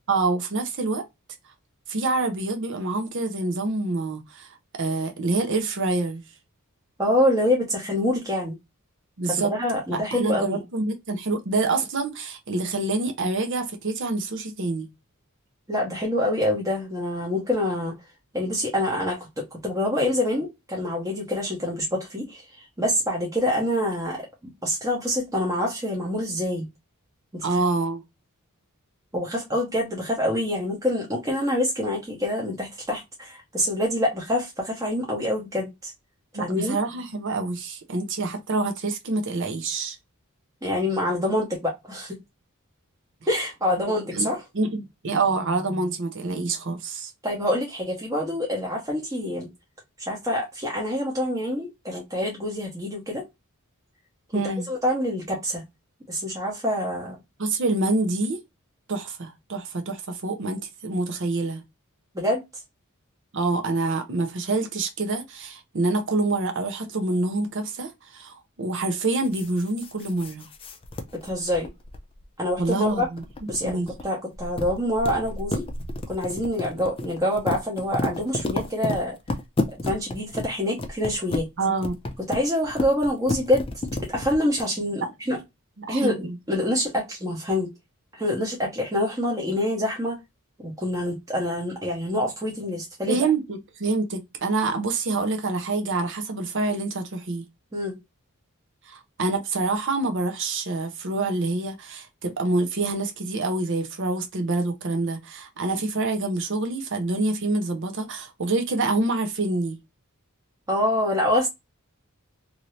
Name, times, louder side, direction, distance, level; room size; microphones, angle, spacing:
voice 1, 0.1-1.0 1.9-6.2 9.2-9.5 9.9-14.9 27.4-28.0 36.3-40.0 43.8-44.3 44.5-47.1 54.3-54.6 57.4-58.4 58.9-61.6 63.3-70.5 72.6-73.2 73.6-73.9 81.6-81.9 84.9-85.1 85.8-86.3 93.1-97.4 98.9-109.8, right 3 dB, 55° right, 0.7 m, -26 dB
voice 2, 7.0-8.6 9.3-10.6 15.7-17.9 18.3-24.3 24.6-26.7 27.3-27.6 29.1-35.9 36.4-36.8 40.6-42.2 43.3-44.4 47.2-49.5 50.0-53.2 54.3-55.6 56.1-57.2 62.1-62.4 71.2-71.7 72.4-73.1 73.5-75.7 76.1-79.2 79.8-81.5 82.3-83.6 84.0-85.4 85.9-87.7 88.1-90.2 90.6-93.3 97.7-98.0 110.7-111.5, left 1 dB, 15° right, 0.9 m, -26 dB
sound 1, 69.3-72.2 72.5-74.0 74.3-80.5 80.8-81.4 81.8-84.6, left 2 dB, 25° left, 0.4 m, -30 dB
2.7 x 2.6 x 3.1 m
head